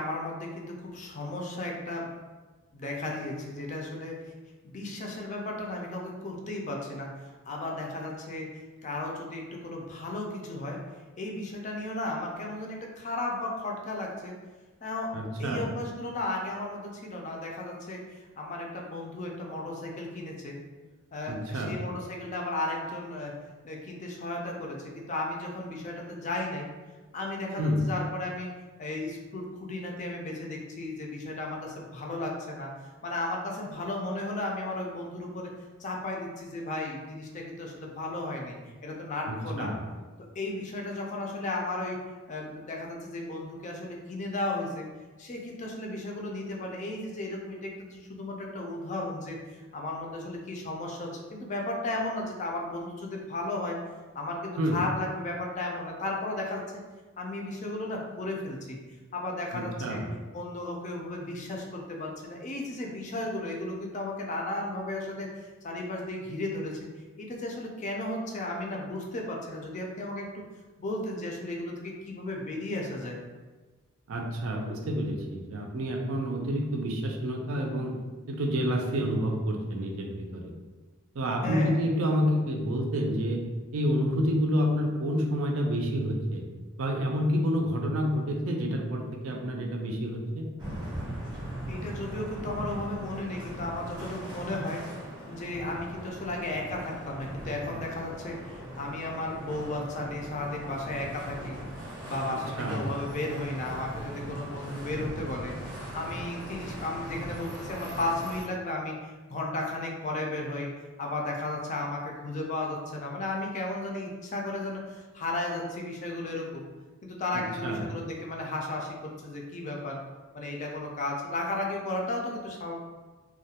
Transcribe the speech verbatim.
আমার মধ্যে কিন্তু খুব সমস্যা একটা দেখা দিয়েছে, যেটা আসলে বিশ্বাসের ব্যাপারটা না আমি কাউকে করতেই পারছি না। আবার দেখা যাচ্ছে কারো যদি একটু কোনো ভালো কিছু হয়, এই বিষয়টা নিয়েও না আমার কেমন জানি একটা খারাপ বা খটকা লাগছে। আহ, আচ্ছা, এই অভ্যাসগুলো না আগে আমার মধ্যে ছিল না। দেখা যাচ্ছে আমার একটা বন্ধু একটা মোটরসাইকেল কিনেছে, আহ, আচ্ছা, সেই মোটরসাইকেলটা আবার আরেকজন আহ, কিনতে সহায়তা করেছে, কিন্তু আমি যখন বিষয়টাতে যাই নাই, আমি দেখা হুম, যাচ্ছে তারপরে আমি এই স্ক্রুর খুঁটিনাটি আমি বেছে দেখছি যে বিষয়টা আমার কাছে ভালো লাগছে না। মানে আমার কাছে ভালো মনে হলে আমি আমার ওই বন্ধুর উপরে চাপাই দিচ্ছি যে ভাই জিনিসটা কিন্তু আসলে ভালো হয়নি, এটা তো নাট আচ্ছা, খোলা। তো এই বিষয়টা যখন আসলে আমার ওই আহ, দেখা যাচ্ছে যে বন্ধুকে আসলে কিনে দেওয়া হয়েছে, সে কিন্তু আসলে বিষয়গুলো নিতে পারে। এই যে যে এরকম, এটা একটা শুধুমাত্র একটা উদাহরণ যে আমার মধ্যে আসলে কি সমস্যা হচ্ছে, কিন্তু ব্যাপারটা এমন আছে যে আমার বন্ধু যদি ভালো হয় আমার কিন্তু হুম, খারাপ লাগবে, ব্যাপারটা এমন না। তারপরে দেখা যাচ্ছে আমি এই বিষয়গুলো না করে ফেলছি। আবার দেখা আচ্ছা, যাচ্ছে অন্য কাউকে ওভাবে বিশ্বাস করতে পারছি না। এই যে, যে বিষয়গুলো, এগুলো কিন্তু আমাকে নানানভাবে আসলে চারিপাশ দিয়ে ঘিরে ধরেছে। এটা যে আসলে কেন হচ্ছে আমি না বুঝতে পারছি না। যদি আপনি আমাকে একটু বলতেন যে আসলে এগুলো থেকে কিভাবে বেরিয়ে আসা যায়? আচ্ছা, বুঝতে পেরেছি যে আপনি এখন অতিরিক্ত বিশ্বাসহীনতা এবং একটু জেলাসি অনুভব করছেন নিজের ভিতরে। তো আপনি হ্যাঁ। যদি একটু আমাকে কে বলতেন যে এই অনুভূতিগুলো আপনার কোন সময়টা বেশি হচ্ছে? বা এমন কি কোনো ঘটনা ঘটেছে যেটার পর থেকে আপনার এটা বেশি হচ্ছে? এইটা যদিও কিন্তু আমার ওভাবে মনে নেই। কিন্তু আমার যতটুকু মনে হয় যে আমি কিন্তু আসলে আগে একা থাকতাম না। কিন্তু এখন দেখা যাচ্ছে আমি আমার বউ বাচ্চা নিয়ে সারাদিন বাসায় একা থাকি। বা বাসা আচ্ছা, থেকে ওভাবে বের হই না। আমাকে যদি কোনো বন্ধু বের হতে বলে, আমি তিরিশ আমি যেখানে বলতেছি আমার পাঁচ মিনিট লাগবে, আমি ঘন্টা খানেক পরে বের হই। আবার দেখা যাচ্ছে আমাকে খুঁজে পাওয়া যাচ্ছে না। মানে আমি কেমন জানি ইচ্ছা করে যেন হারায় যাচ্ছি, বিষয়গুলো এরকম। কিন্তু তারা কিন্তু আচ্ছা, বিষয়গুলো দেখে মানে হাসাহাসি করছে যে, "কি ব্যাপার? মানে এইটা কোনো কাজ?" রাগারাগি করাটাও তো কিন্তু স্বাভাবিক।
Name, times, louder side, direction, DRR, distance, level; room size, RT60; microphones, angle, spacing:
voice 1, 0.0-2.1 2.7-4.2 4.6-7.1 7.4-10.8 11.2-14.3 14.8-15.1 15.4-20.6 21.1-23.3 23.6-26.7 27.1-28.5 28.8-32.7 33.0-35.5 35.8-38.6 38.8-39.7 40.4-42.0 42.3-44.9 45.2-49.4 49.7-53.8 54.2-56.6 57.2-58.8 59.1-60.0 60.3-66.9 67.2-70.3 70.8-73.2 81.4-81.8 91.7-94.8 95.3-101.6 102.0-105.5 105.9-110.7 111.0-116.7 117.0-120.0 120.3-122.7, left 2 dB, 35° left, 0 dB, 0.4 m, -34 dB
voice 2, 15.1-15.6 21.3-21.8 27.6-27.8 39.2-39.8 54.6-54.8 59.5-60.1 74.1-77.9 78.3-80.4 81.1-83.4 83.7-86.4 86.8-90.5 102.3-102.9 117.6-117.8, equal, 80° right, 1 dB, 0.4 m, -29 dB
sound 1, 90.6-108.4, right 1 dB, 20° right, 0.6 m, -39 dB
2.3 x 2.2 x 2.8 m, 1.3 s
head